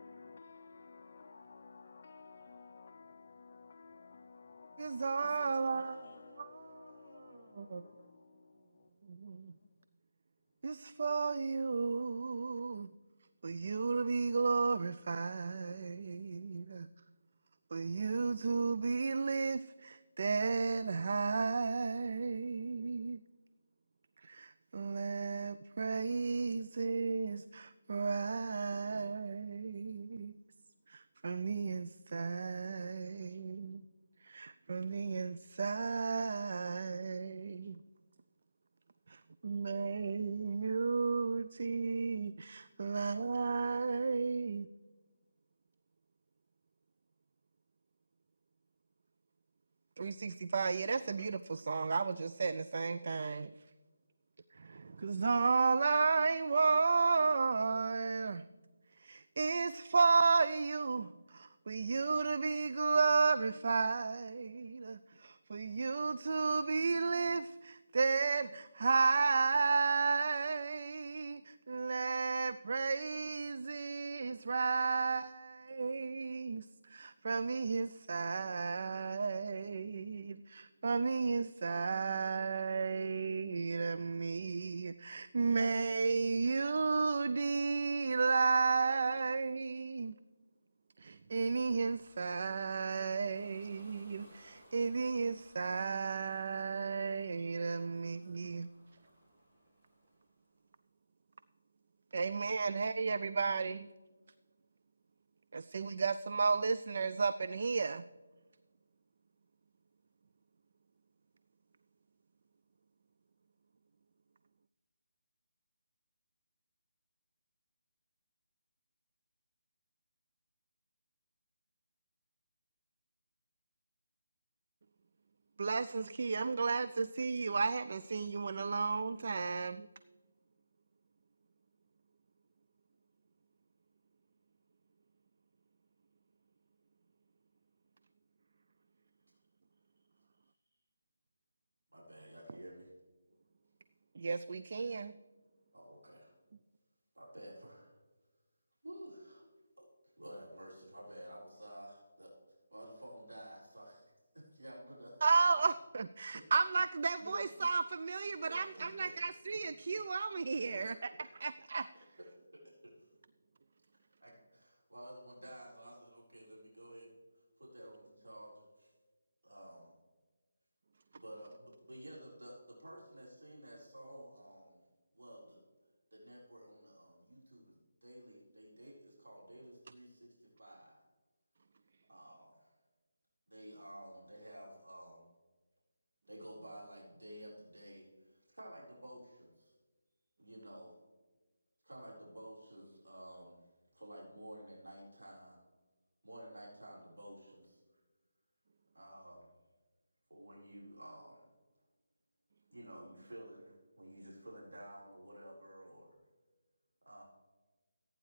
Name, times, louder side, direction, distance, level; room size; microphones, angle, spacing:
voice 1, 0.0-8.1, left 4 dB, 50° left, 0.4 m, -54 dB
voice 2, 4.8-6.1 6.4-7.8 9.1-9.5 10.6-12.9 13.4-16.9 17.7-23.2 24.2-30.3 30.9-33.8 34.2-37.8 39.1-44.7 50.0-53.5 54.6-58.4 59.0-90.2 91.0-98.7 102.1-103.9 105.5-108.0 125.6-129.9 144.2-145.2 155.2-160.9 161.4-161.9, right 4 dB, 55° right, 0.3 m, -33 dB
Ocean, 91.7-100.5, equal, 20° right, 3.6 m, -63 dB
voice 3, 141.9-142.9 145.7-146.3 147.1-147.9 148.8-149.5 149.8-149.9 150.2-152.3 152.7-154.0 154.3-155.2 156.3-156.5 157.2-157.4 158.5-159.1 160.5-161.0 161.2-161.3 161.9-162.1 162.5-163.1 164.2-167.1 167.6-168.9 169.4-169.9 171.1-174.8 175.1-175.6 176.1-181.0 182.1-182.7 183.5-185.3 186.3-189.7 190.4-190.9 191.8-193.6 193.9-195.6 196.2-197.8 198.9-199.5 200.3-201.5 202.7-206.2 207.0-207.2, right 1 dB, 90° right, 4.3 m, -52 dB
15.5 x 9.0 x 3.2 m
figure-of-eight pair, 165°, 0 cm